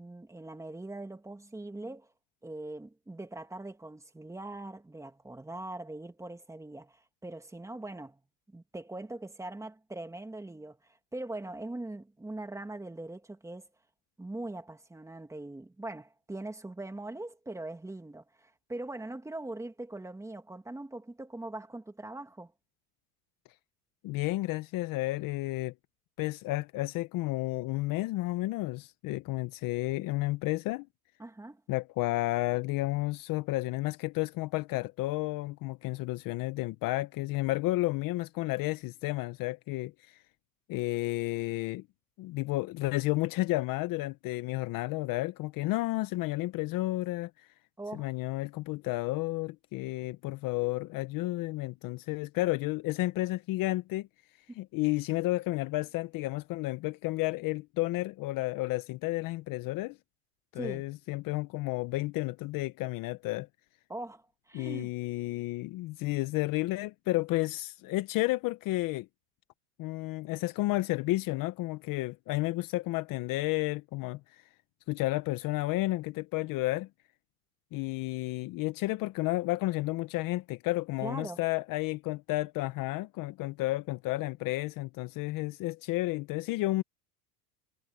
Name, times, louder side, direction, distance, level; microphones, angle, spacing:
voice 1, 0.0-2.1 2.4-8.2 8.5-13.7 14.2-22.5 31.2-31.6 47.8-48.1 54.5-54.6 60.6-60.8 63.9-64.9 81.0-81.4, right 2 dB, 5° right, 2.0 m, -41 dB
voice 2, 24.0-25.7 26.2-30.9 31.7-40.2 40.7-41.8 42.2-47.5 47.9-54.1 54.6-60.0 60.5-63.5 64.5-69.1 69.8-74.2 74.9-76.9 77.7-86.8, left 19 dB, 45° left, 0.8 m, -32 dB
supercardioid pair, 130°, 45 cm